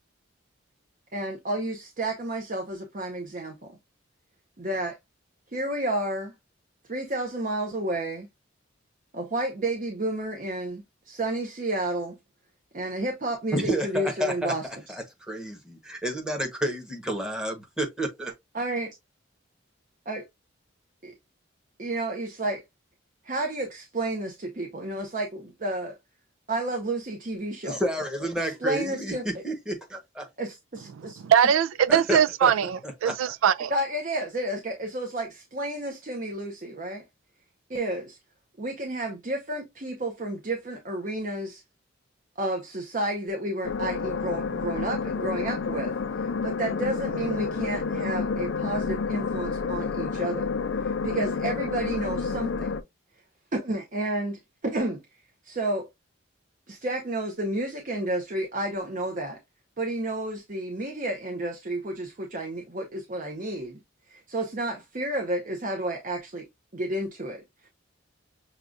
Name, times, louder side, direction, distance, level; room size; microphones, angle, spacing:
voice 1, 1.1-3.6 4.6-5.0 5.5-6.3 6.9-8.3 9.1-12.2 12.7-15.0 18.5-18.9 20.1-20.2 21.0-21.1 21.8-22.6 23.2-25.9 26.5-27.8 28.4-29.2 30.4-31.5 33.7-37.0 37.7-38.2 38.6-41.6 42.4-50.5 50.8-52.7 53.5-55.0 55.4-55.9 56.7-59.4 59.8-63.8 64.1-66.5 66.7-67.7, right 1 dB, 40° right, 0.7 m, -31 dB
voice 2, 13.5-14.5 14.9-18.3 27.6-30.3 31.9-32.5 32.8-33.3, right 1 dB, 5° right, 0.9 m, -30 dB
voice 3, 30.9-33.7, right 8 dB, 85° right, 0.3 m, -22 dB
sound 1, 43.6-52.8, left 5 dB, 75° left, 0.5 m, -29 dB
6.5 x 2.3 x 2.4 m
head